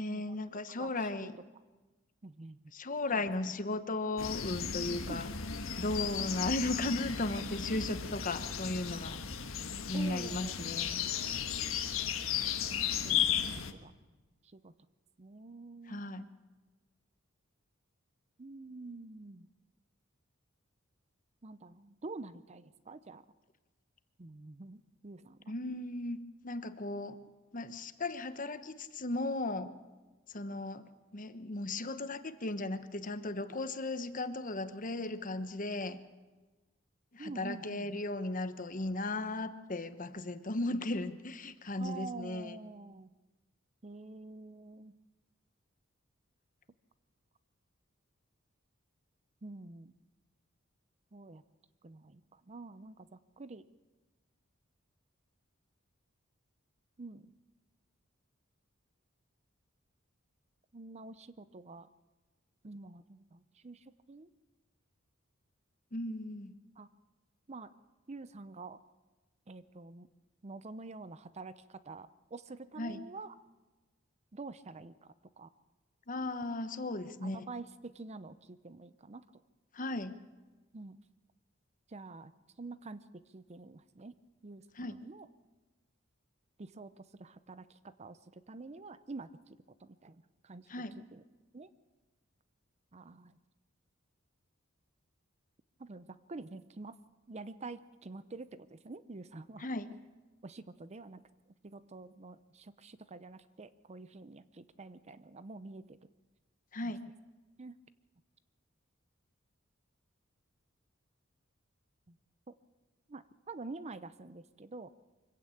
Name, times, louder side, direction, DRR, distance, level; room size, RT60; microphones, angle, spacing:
voice 1, 0.0-1.3 2.7-5.3 5.8-9.2 9.9-11.1 15.9-16.3 25.5-27.2 27.5-29.7 30.3-36.0 37.1-42.6 65.9-66.5 72.8-73.0 76.1-77.5 79.7-80.2 84.8-85.0 90.7-91.0 99.6-99.9 106.7-107.0, left 2 dB, 40° left, 11 dB, 1.1 m, -36 dB
voice 2, 2.2-2.6 5.1-5.2 9.9-10.6 12.7-13.9 14.5-14.7 15.2-16.0 18.4-19.5 21.4-23.2 24.2-25.5 37.2-38.0 41.8-43.1 43.8-44.9 49.4-49.9 51.1-51.4 51.8-53.7 57.0-57.4 60.7-61.9 62.6-64.3 66.8-66.9 67.5-67.7 68.1-68.8 69.5-70.1 70.4-73.3 74.3-75.5 77.2-79.2 80.7-81.0 81.9-82.3 82.6-84.2 84.4-85.3 86.6-89.3 89.8-90.7 91.0-91.2 91.5-91.7 92.9-93.4 95.8-97.0 97.3-99.7 100.4-101.2 101.6-106.0 106.8-106.9 107.6-107.8 112.1-112.2 113.1-114.9, right 3 dB, 35° right, 14 dB, 0.6 m, -47 dB
sound 1, 4.2-13.7, left 8 dB, 85° left, 1.5 m, -35 dB
24.5 x 15.5 x 8.5 m, 1.2 s
head